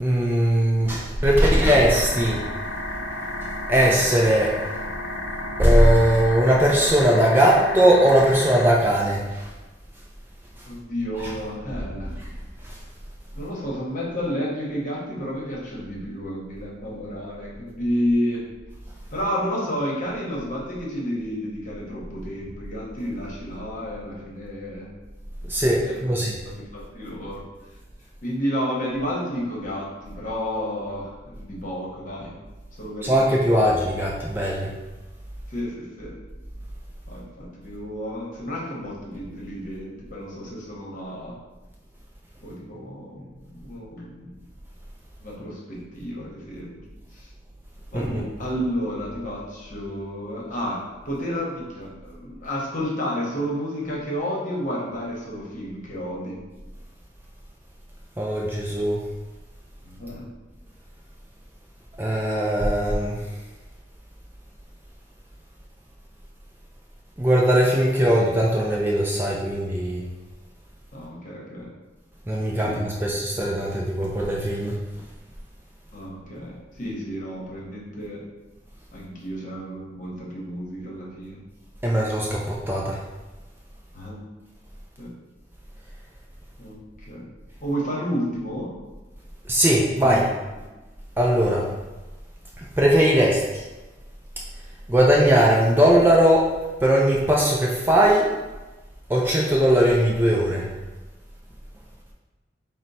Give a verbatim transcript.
Mm, preferiresti essere eh, una persona da gatto o una persona da cane? Oddio, eh. Non lo so, sono mezzo allergico ai gatti, però mi piacciono di più, è un dilemma morale, quindi... Però non lo so, i cani non sbatti che ci devi dedicare troppo tempo, i gatti li lasci là e alla fine Sì, quello sì. fanno i fatti loro. Quindi no, vabbè, di base ti dico gatti, però di poco, dai, solo per i Sono anche più fatti. agili i gatti, belli. Sì, sì, sì. No, infatti, più... sembra anche molto più intelligenti, poi non so se sono una, come dico, un- una prospettiva che sento. Oh, Mhm. allora ti faccio... Ah, poter minchia, ascoltare solo musica che odi o guardare solo film che odi? Oh Gesù. Ehm, guardare film che odio, tanto non ne vedo assai, quindi No, ok, ok. non mi capita Sì, spesso di stare davanti a tipo a guardare film. ah, ok. Sì, sì, no, probabilmente anch'io, c'è molta più musica alla fine. E me la sono scappottata. Ah, sì, ok. O vuoi fare l'ultimo? Sì, vai. Allora, preferiresti guadagnare un dollaro per ogni passo che fai o cento dollari ogni due ore?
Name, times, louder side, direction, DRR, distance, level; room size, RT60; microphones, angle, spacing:
voice 1, 0.0-2.4 3.7-4.6 5.6-9.5 11.2-11.3 12.2-12.3 12.6-12.8 25.4-26.3 33.0-34.7 47.9-48.2 58.2-59.0 62.0-63.2 67.2-70.0 72.3-74.8 81.8-83.0 89.5-90.3 91.2-91.7 92.6-93.6 94.9-96.6 96.8-98.4 99.1-100.7, right 1 dB, 10° right, -3 dB, 0.3 m, -19 dB
sound 1, 1.9-8.7, left 1 dB, 65° left, 0.4 m, -32 dB
voice 2, 10.7-12.1 13.3-18.5 19.1-24.9 25.9-27.4 28.2-32.4 32.8-33.7 35.5-36.1 37.1-41.4 42.4-44.4 45.2-46.8 47.1-47.3 47.9-56.4 59.8-60.3 70.9-71.7 72.6-72.8 75.9-78.2 78.9-81.4 83.9-84.2 85.0-85.1 86.6-87.3 87.6-88.8 90.0-90.2 99.2-99.3, equal, 45° left, -4 dB, 1.0 m, -31 dB
4.3 x 2.1 x 4.0 m, 1.2 s
head